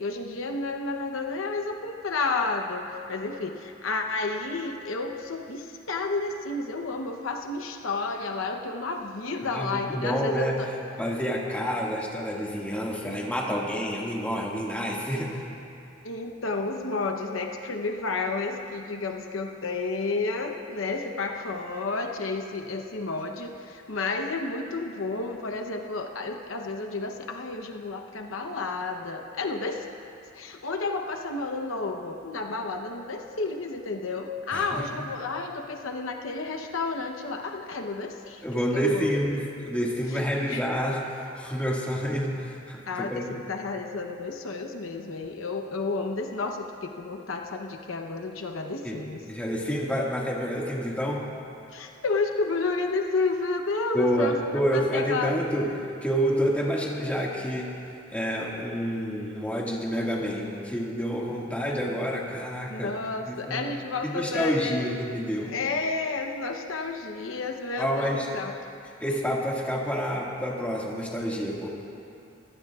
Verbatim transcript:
E hoje em dia, na, na verdade, é mais ao contrário. Mas enfim, aí eu sou viciada em The Sims, eu amo, eu faço uma história lá, eu tenho uma vida É lá, muito entendeu? Às bom, vezes eu tô... né? Fazer a casa, a história da vizinhança, aí mata alguém, alguém morre, alguém nasce. Então, os mods, né, Extreme Violence, que digamos que eu tenha, né, esse pacote, esse, esse mod, mas é muito bom, por exemplo, a- às vezes eu digo assim, ah, hoje eu vou lá pra balada, é no The Sims. Onde eu vou passar meu ano novo? Na balada no The Sims, entendeu? Ah, hoje eu vou, ah, eu tô pensando em ir naquele restaurante lá, ah, é no The Eu Sims vou que eu The vou. Sims. The Sims vai realizar o meu sonho. Tô Ah, desse, tá pensando. realizando meus sonhos mesmo, hein? Eu, eu amo desse. Nossa, eu fiquei com vontade, sabe de que agora? De jogar The E- Sims. Já The Sims? Vai, vai sair pra The Sims então? Eu acho que eu vou jogar The Sims, meu Deus do céu, Boa, eu boa, eu passei falei aquela. tanto que eu tô até baixando já aqui é, um mod de Mega Man que me deu uma vontade agora, caraca, Nossa, a gente que volta nostalgia que me deu. velho. É, nostalgias, meu Ó, Deus do mas céu. esse papo vai ficar para a próxima, nostalgia, pô.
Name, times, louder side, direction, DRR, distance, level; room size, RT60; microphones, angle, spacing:
voice 1, 0.0-10.7 16.0-29.9 30.3-38.4 38.7-39.1 40.5-40.6 42.9-49.2 51.7-54.4 54.7-55.4 62.7-64.8 65.5-68.6, left 3 dB, 75° left, 4 dB, 0.9 m, -31 dB
voice 2, 9.4-10.6 11.0-15.4 34.5-35.0 38.4-43.4 48.8-49.0 49.3-51.2 53.9-55.7 56.0-57.7 58.1-62.9 63.3-63.7 64.0-65.5 67.8-68.3 69.0-71.7, equal, 5° left, -4 dB, 1.9 m, -28 dB
24.0 x 16.5 x 2.4 m, 2.6 s
head